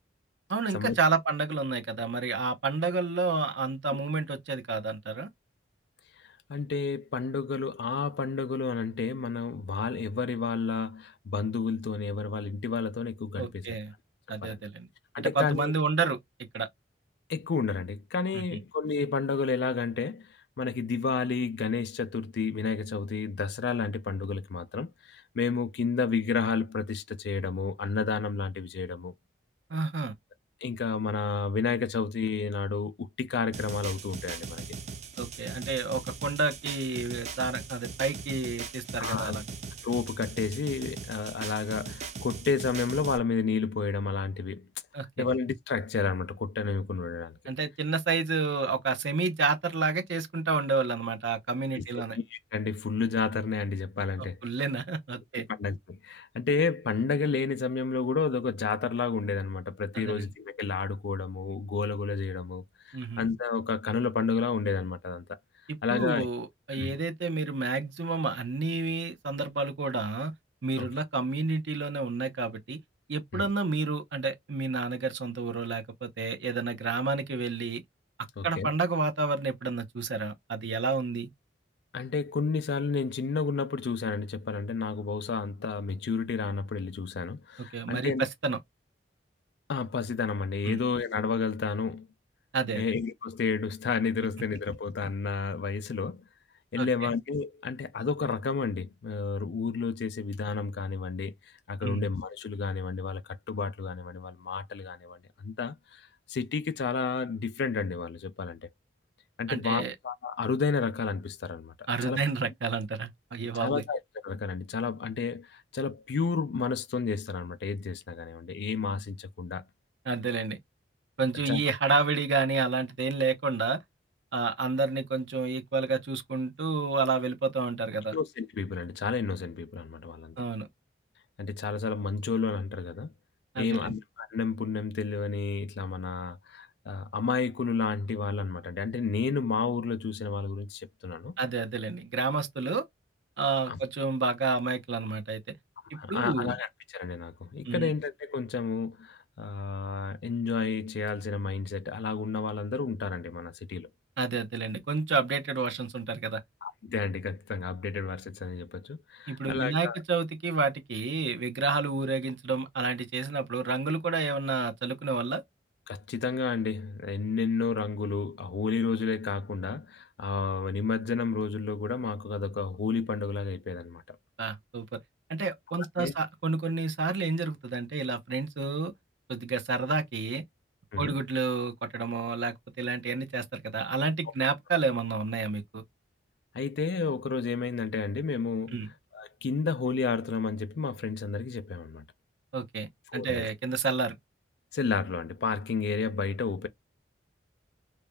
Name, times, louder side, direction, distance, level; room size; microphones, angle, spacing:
voice 1, 0.5-5.3 13.4-13.9 14.3-14.9 15.2-16.2 16.5-16.7 18.5-18.6 29.7-30.1 35.2-39.4 44.9-45.1 47.5-52.2 54.2-55.5 59.9-60.3 62.9-63.2 65.7-70.3 70.6-72.8 73.1-77.8 78.4-81.3 87.7-88.6 90.7-90.8 92.5-92.8 96.8-97.1 101.8-102.0 109.5-109.9 111.9-113.9 120.1-120.6 121.2-123.8 124.3-128.2 130.4-130.7 133.5-133.9 141.4-142.8 143.4-145.4 145.9-146.5 147.7-147.9 154.2-156.4 159.3-165.4 174.4-175.0 175.3-178.9 179.3-180.4 181.0-185.8 188.7-188.9 192.5-194.1, right 4 dB, 80° right, 0.7 m, -30 dB
voice 2, 6.5-13.7 14.4-14.6 15.1-15.7 17.3-20.2 20.6-29.1 30.6-34.6 39.0-39.4 39.8-44.7 45.2-47.3 51.7-51.8 52.1-54.4 55.4-65.4 65.8-66.3 66.7-66.9 70.8-70.9 73.3-73.5 78.4-78.7 81.9-88.2 89.7-92.1 92.7-96.2 96.7-101.3 101.7-103.2 103.5-106.0 106.3-108.6 109.4-112.2 113.5-119.7 121.5-121.6 128.1-130.4 131.4-133.1 133.6-141.3 143.7-143.8 145.9-153.9 156.6-160.0 165.9-174.2 176.0-176.1 180.9-181.2 186.5-188.8 189.1-192.0 193.1-193.5 194.7-196.7, left 5 dB, 65° left, 0.4 m, -31 dB
sound 1, 33.5-43.2, right 5 dB, 40° right, 0.4 m, -40 dB
3.1 x 2.1 x 2.2 m
head